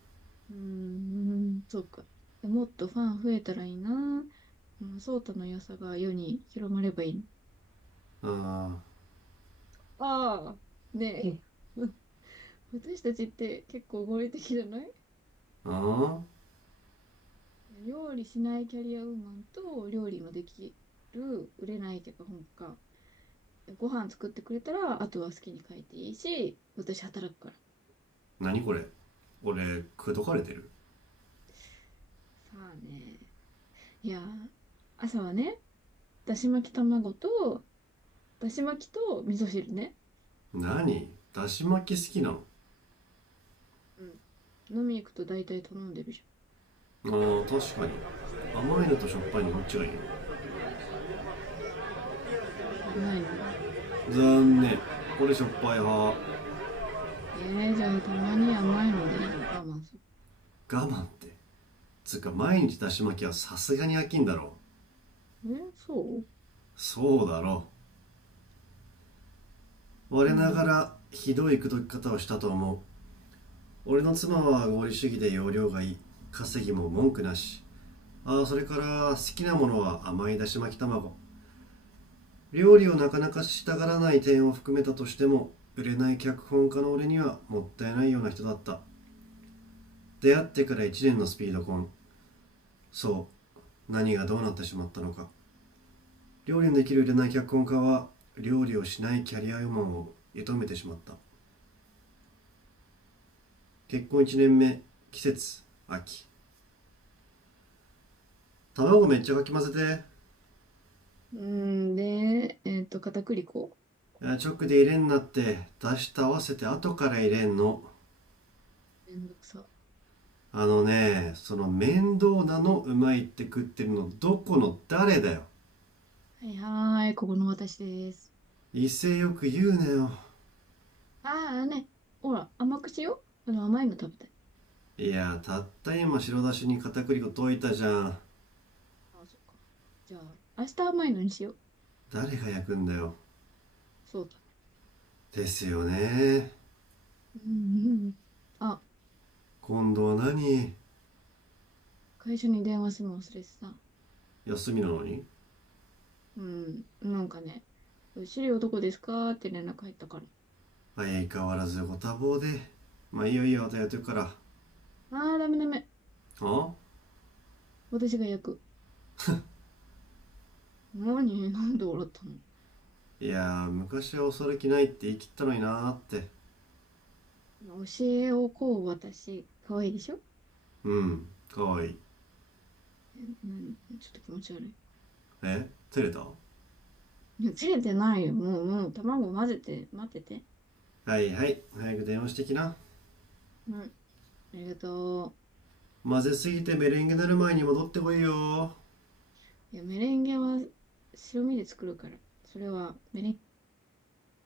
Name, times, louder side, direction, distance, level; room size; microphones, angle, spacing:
voice 1, 0.5-1.8 2.4-4.2 4.8-7.2 10.0-10.6 10.9-11.4 11.8-11.9 12.3-14.9 17.7-20.7 21.1-22.8 23.7-26.5 26.9-27.5 31.6-31.8 32.5-33.2 33.8-34.5 35.0-35.6 36.3-37.6 38.4-39.9 44.0-44.2 44.7-46.2 52.6-53.5 57.3-59.8 65.4-66.2 70.3-70.8 111.3-113.7 119.1-119.6 126.4-128.1 131.2-131.8 132.2-133.2 133.5-134.3 139.1-139.3 140.1-141.5 144.1-144.3 147.3-148.1 148.6-148.8 152.2-153.7 156.4-157.6 158.2-160.3 165.1-165.8 167.9-168.6 170.9-172.4 177.6-180.2 183.1-184.7 187.4-190.4 193.7-193.9 194.5-195.3 199.7-200.7 201.2-202.2 202.5-203.3, right 1 dB, 15° right, 0.3 m, -32 dB
voice 2, 8.2-8.8 15.6-16.2 28.4-28.9 29.4-30.6 40.5-42.4 47.0-48.0 48.5-50.0 54.1-54.9 55.2-56.2 60.7-61.3 62.1-64.5 66.8-67.7 70.1-72.8 73.8-76.0 76.3-77.6 78.2-81.4 82.5-88.8 90.2-91.9 92.9-93.3 93.9-95.3 96.5-98.1 98.4-101.2 103.9-104.8 105.1-105.6 105.9-106.2 108.8-110.1 114.2-117.9 120.5-125.5 128.7-130.3 135.0-138.2 142.1-143.1 145.3-146.5 149.7-150.7 154.5-155.2 161.0-162.7 163.1-164.3 166.4-166.7 169.2-169.5 173.2-176.3 180.8-181.2 181.5-182.0 185.4-186.3 191.1-192.8 196.0-198.8, right 2 dB, 90° right, 0.8 m, -27 dB
sound 1, 47.2-59.6, right 1 dB, 55° right, 0.9 m, -36 dB
3.5 x 2.2 x 2.8 m
head